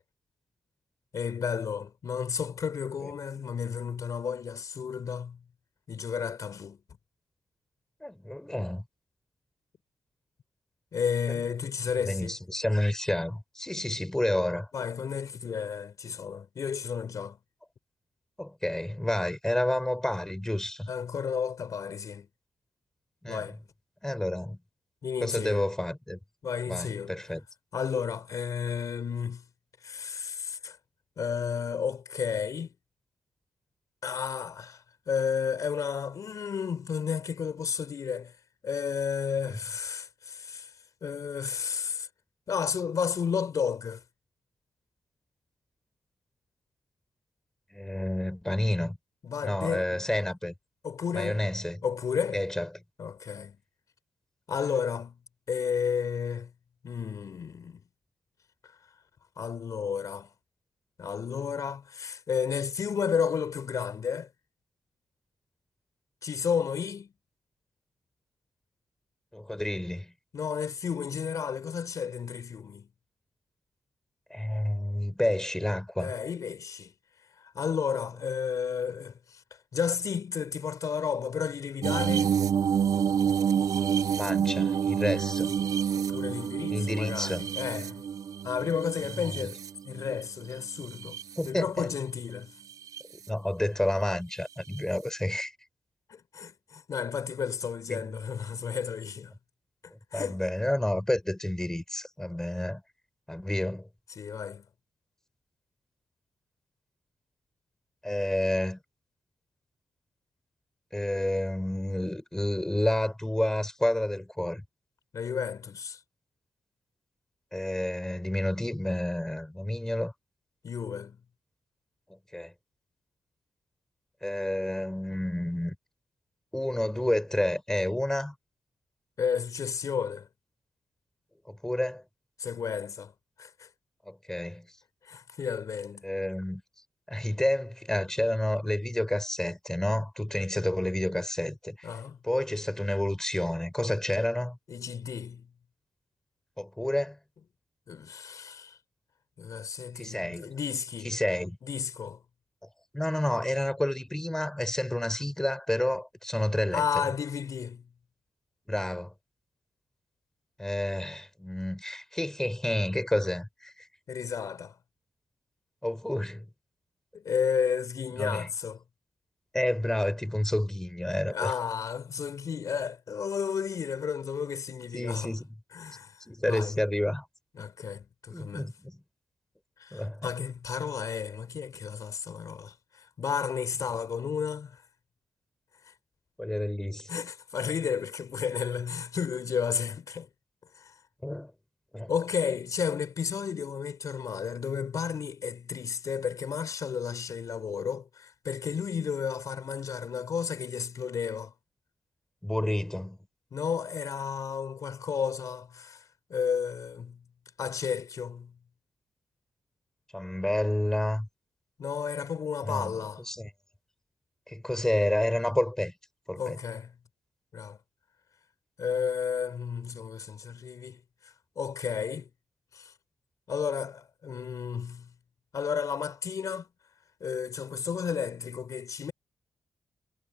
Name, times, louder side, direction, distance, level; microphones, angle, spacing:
voice 1, 1.1-5.4 5.9-6.8 10.9-12.4 14.7-17.4 20.9-22.3 23.3-23.6 25.0-25.7 26.4-27.2 27.7-29.4 29.8-30.8 31.2-32.7 34.0-38.4 38.6-40.7 41.0-42.1 42.5-44.0 49.2-50.0 50.8-51.5 51.8-52.5 53.0-53.6 54.5-55.2 55.5-56.5 56.8-57.8 59.4-60.3 61.0-64.3 66.2-67.1 70.3-72.9 76.0-76.9 77.5-79.4 79.7-82.3 85.9-88.0 88.4-89.6 89.8-91.2 91.5-92.5 96.1-99.3 100.1-100.4 104.2-104.6 115.1-116.0 120.6-121.2 129.2-130.3 132.4-133.1 133.4-133.7 135.0-136.1 141.8-142.2 144.7-145.5 147.9-148.8 149.4-151.2 151.6-152.2 156.7-157.9 164.1-164.7 167.1-168.8 171.3-175.3 175.7-176.2 176.5-176.8 177.6-178.7 179.8-184.8 187.1-190.3 190.8-190.9 192.1-201.5 203.5-206.0 206.3-207.2 207.6-208.5 211.8-213.2 216.4-216.9 217.5-217.8 218.8-222.3 222.7-222.9 223.5-225.1 225.5-226.7 227.2-229.1, left 7 dB, 75° left, 5.5 m, -32 dB
voice 2, 8.0-8.8 12.1-14.7 18.4-20.9 23.2-23.5 24.0-24.6 25.2-26.2 26.7-27.4 39.5-39.6 47.7-49.0 49.4-50.5 51.1-51.8 52.3-52.7 69.3-70.1 74.3-76.1 84.1-85.5 86.7-87.5 89.1-89.5 91.4-91.9 93.3-95.5 97.9-98.0 100.1-102.8 103.3-103.9 108.0-108.8 110.9-114.6 117.5-120.1 122.1-122.5 124.2-125.8 126.5-128.3 131.5-132.0 134.1-134.7 136.0-136.6 137.1-141.9 142.2-144.6 146.6-147.2 150.0-150.5 151.0-151.6 152.9-157.1 158.7-159.1 160.6-163.9 165.8-166.5 168.2-168.5 169.5-171.5 174.9-175.5 176.3-177.3 178.3-179.0 179.9-180.3 186.4-187.1 191.2-191.5 191.9-192.1 202.4-203.2 210.1-211.3 212.6-213.5 214.5-215.9 216.3-216.6, left 1 dB, 10° left, 5.9 m, -30 dB
sound 1, 81.8-90.1 90.7-91.5 92.7-93.0 94.8-94.9, right 8 dB, 75° right, 0.6 m, -28 dB
wide cardioid pair, 95°, 6 cm